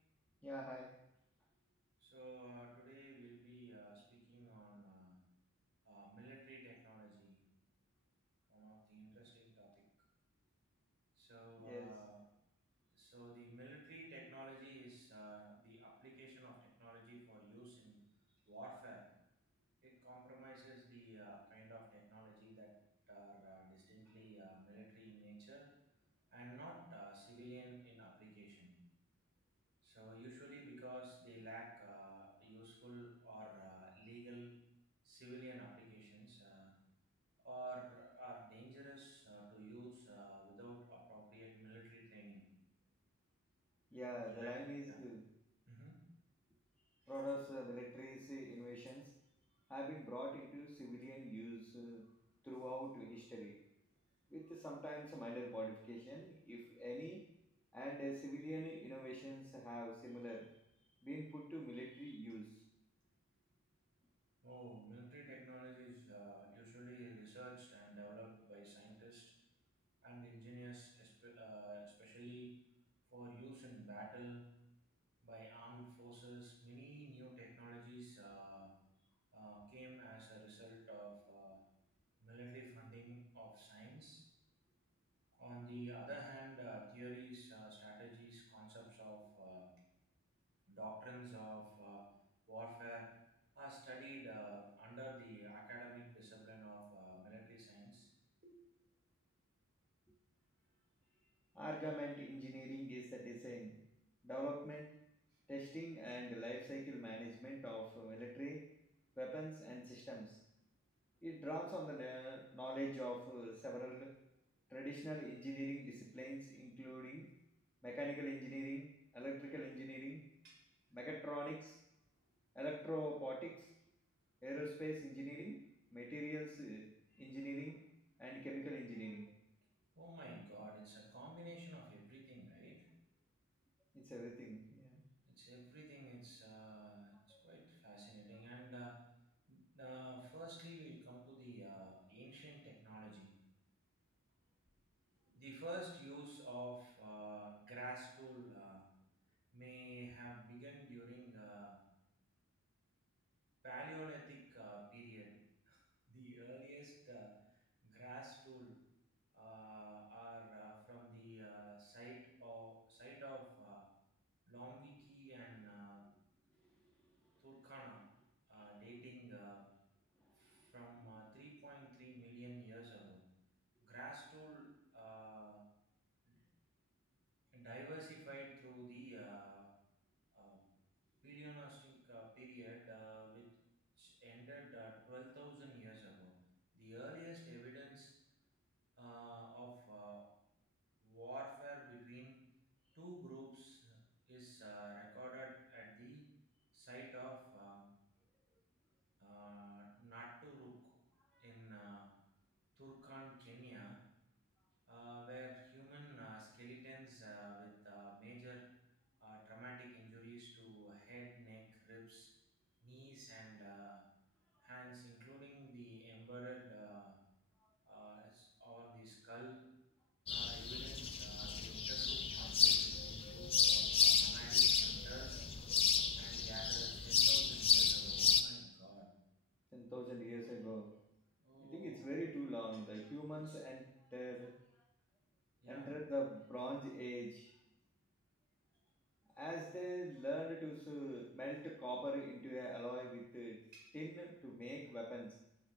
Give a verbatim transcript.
Yeah, hi. So uh, today we'll be uh, speaking on uh, uh, military technology, one of the interesting topic. So, Yes. uh, so the military technology is uh, the application of technology for use in warfare. It compromises the uh, kind of technology that are uh, distinctly uh, military in nature and not uh, civilian in application. So usually because they lack uh, useful or uh, legal civilian applications uh, or are dangerous uh, to use uh, without appropriate military training. Yeah, the line is Yeah. uh, hmm products of military innovations have been brought into civilian use uh, throughout history, with sometimes minor modification, if any, and uh, civilian innovations have similar been put to military use. Oh, military technology is uh, usually researched and developed by scientists and engineers, espe- uh, especially for use in battle by armed forces. Many new technologies uh, uh, came as a result of uh, military funding of science. On the other hand, uh, theories, uh, strategies, concepts of uh, doctrines of uh, warfare are studied uh, under the academic discipline of uh, military science. Armament engineering is the design, development, testing, and life cycle management of military weapons and systems. It draws on the kn- knowledge of uh, several traditional engineering disciplines, including mechanical engineering, electrical engineering, mechatronics, electropotics, aerospace engineering, materials uh, engineering, and chemical engineering. Oh my god, it's a combination of everything, right? It's everything. Yeah. It's everything. It's uh, it's quite fascinating. And uh, uh, firstly, we'll come to the uh, ancient technology. The first use of uh, grass tool uh, may have begun during uh, Paleolithic uh, period. The earliest uh, grass tool uh, are uh, from the uh, site of site of uh, Longiki and uh, Turkana, uh, dating uh, from uh, three point three million years ago. Grass tool uh, diversified through the uh, uh, Paleognosic uh, period, uh, which ended uh, twelve thousand years ago. The earliest evidence uh, of uh, warfare between two groups is uh, recorded at the site of uh, uh, Naturuk in uh, Turkan, Kenya, uh, where human uh, skeletons uh, with uh, major uh, traumatic injuries to head, neck, ribs, knees, and uh, hands, including the embedded uh, uh, s- or the skull uh, evidence. Uh, the Intergroup conflict between groups of uh, nomadic hunters and gatherers ten thousand years ago. Oh my god. ten thousand years ago. I think it's Oh, very too long. The humans it's, entered, yeah. entered the Bronze Age as they learned to s- melt copper into a alloy with uh, tin to make weapons.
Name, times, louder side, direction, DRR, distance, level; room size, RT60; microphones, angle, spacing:
voice 1, 0.4-0.9 11.6-11.9 43.9-45.3 47.1-49.1 49.7-52.1 52.4-53.6 54.3-57.2 57.7-60.5 61.0-62.5 101.5-103.8 104.2-104.9 105.5-108.6 109.2-110.4 111.2-114.1 114.7-117.3 117.8-118.9 119.1-120.2 120.9-121.8 122.5-123.7 124.4-125.6 125.9-127.8 128.2-129.3 133.9-135.0 229.7-230.9 231.7-233.8 234.1-234.5 235.7-237.5 239.4-243.6 243.9-245.3, equal, 10° left, -2 dB, 1.4 m, -46 dB
voice 2, 2.0-5.2 5.8-7.3 8.5-9.8 11.2-12.2 12.9-18.0 18.5-19.0 19.8-22.7 23.1-25.7 26.3-28.8 29.8-34.5 35.0-36.7 37.4-42.4 44.2-45.0 45.7-46.0 61.9-62.1 64.4-69.3 70.0-72.5 73.1-74.5 75.2-78.7 79.3-81.6 82.2-84.2 85.4-89.7 90.7-92.0 92.5-93.1 93.5-98.1 98.4-98.5 120.4-120.5 129.9-132.9 135.3-137.2 137.4-139.0 139.5-143.4 145.2-148.8 149.5-151.8 153.6-155.4 155.7-155.8 156.1-157.4 157.8-158.7 159.3-163.8 164.5-166.1 167.4-168.0 168.5-169.7 170.4-173.2 173.8-175.6 176.2-176.4 177.5-179.7 180.3-180.6 181.2-183.5 184.0-186.3 186.7-188.1 189.0-190.3 191.0-192.3 192.9-194.0 194.3-196.2 196.7-197.8 199.2-201.0 201.4-202.1 202.8-204.0 204.9-208.6 209.2-212.3 212.8-214.0 214.6-217.2 217.8-219.6 220.3-225.4 226.2-229.1 231.4-232.1 232.7-232.8 233.3-233.6 235.6-236.0 243.7-243.8, right 2 dB, 50° right, -2 dB, 4.3 m, -53 dB
sound 1, 220.3-228.4, left 7 dB, 30° left, 0.6 m, -33 dB
13.0 x 6.8 x 4.9 m, 0.83 s
head